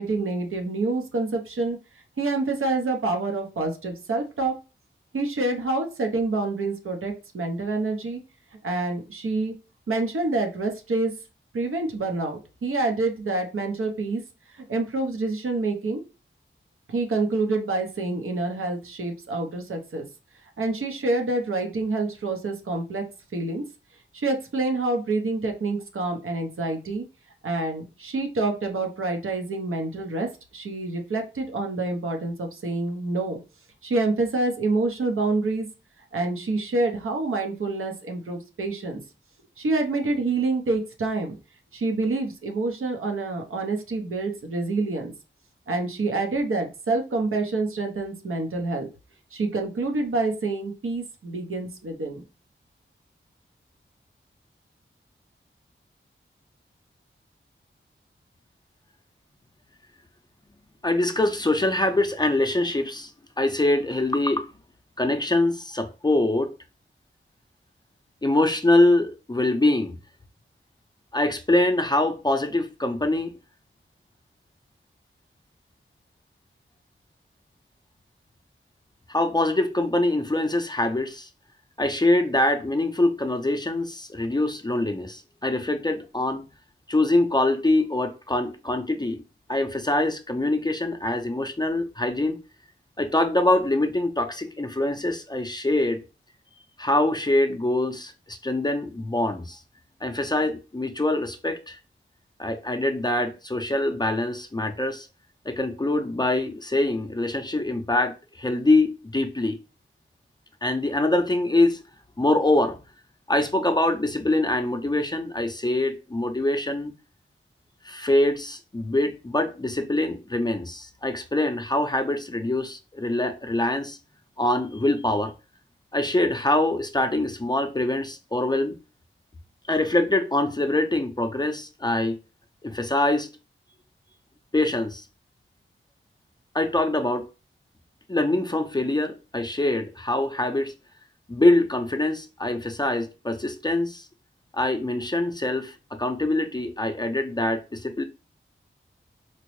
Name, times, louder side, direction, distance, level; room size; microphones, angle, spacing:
voice 1, 0.0-1.8 2.2-4.5 5.1-8.2 8.6-9.5 9.9-11.1 11.5-14.2 14.6-16.0 16.9-20.1 20.6-23.0 23.3-23.6 24.1-27.0 27.4-30.3 30.5-33.4 33.8-35.7 36.1-39.0 39.6-41.4 41.7-45.1 45.7-48.9 49.3-52.2, right 3 dB, 85° right, 0.8 m, -27 dB
voice 2, 60.8-63.1 63.4-64.5 65.0-66.5 68.2-70.0 71.1-73.3 79.1-81.3 81.8-86.4 86.9-89.2 89.5-92.4 93.0-96.0 96.8-99.6 100.0-101.8 102.4-105.1 105.5-109.6 110.6-111.8 112.2-112.8 113.3-116.9 117.8-124.0 124.4-125.3 125.9-128.8 129.7-132.2 132.6-133.3 134.5-135.0 136.5-137.3 138.1-140.7 141.3-144.1 144.5-148.0, left 2 dB, 20° left, 0.4 m, -24 dB
4.3 x 2.0 x 3.0 m
wide cardioid pair, 65°, 21 cm